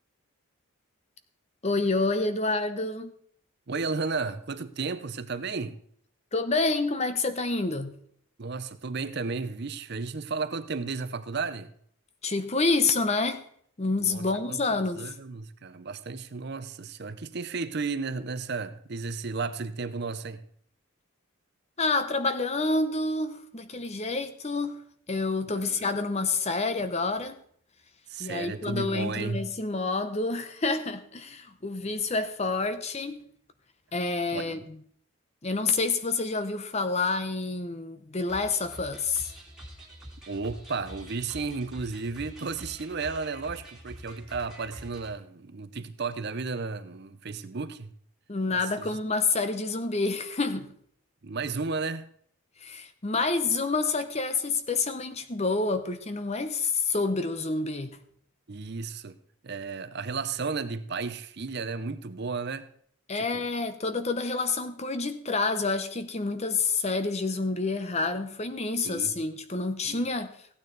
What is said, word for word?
Oi, oi, Eduardo. Oi, Alana, quanto tempo? Você tá bem? Tô bem, como é que você tá indo? Nossa, tô bem também, vixe. A gente não se fala há quanto tempo? Desde a faculdade? Tipo isso, né? Uns Nossa, bons quantos anos. anos, cara? Bastante. Nossa senhora. O que você tem feito aí ne- nessa, desde esse lapso de tempo nosso aí? Ah, trabalhando daquele jeito. Eu tô viciada numa série agora. E Sério, aí, é tudo quando de eu bom, entro hein? nesse modo, o vício é forte. Olha, Eu não sei se você já ouviu falar em The Last of Us. opa, ouvi sim, inclusive tô assistindo ela, né? Lógico, porque é o que tá aparecendo na- no TikTok da vida, na- no Facebook. Nada como Assisto. uma série de zumbi. Mais uma, né? Mais uma, só que essa é especialmente boa, porque não é sobre o zumbi. Isso. É, a relação, né, de pai e filha, né? Muito boa, né? Tipo, É toda toda a relação por detrás. Eu acho que que muitas séries de zumbi erraram foi nisso, assim. sim, Tipo, não sim. tinha.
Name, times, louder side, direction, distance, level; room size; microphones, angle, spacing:
voice 1, 1.6-3.1 6.3-8.0 12.2-13.4 13.8-15.1 21.8-24.8 25.1-27.4 28.2-33.2 33.9-34.8 35.4-39.3 48.3-50.7 52.6-58.0 63.1-70.3, left 3 dB, 30° left, 0.8 m, -28 dB
voice 2, 3.7-5.8 8.4-11.7 14.0-20.4 25.5-25.8 28.1-29.4 34.3-34.7 40.3-47.9 48.5-48.9 51.2-52.1 58.5-59.2 59.4-62.7 63.2-63.4 68.8-69.1 69.9-70.0, right 4 dB, 50° right, 0.6 m, -33 dB
sound 1, 38.3-45.1, equal, ahead, 2.5 m, -46 dB
15.5 x 9.2 x 4.0 m
head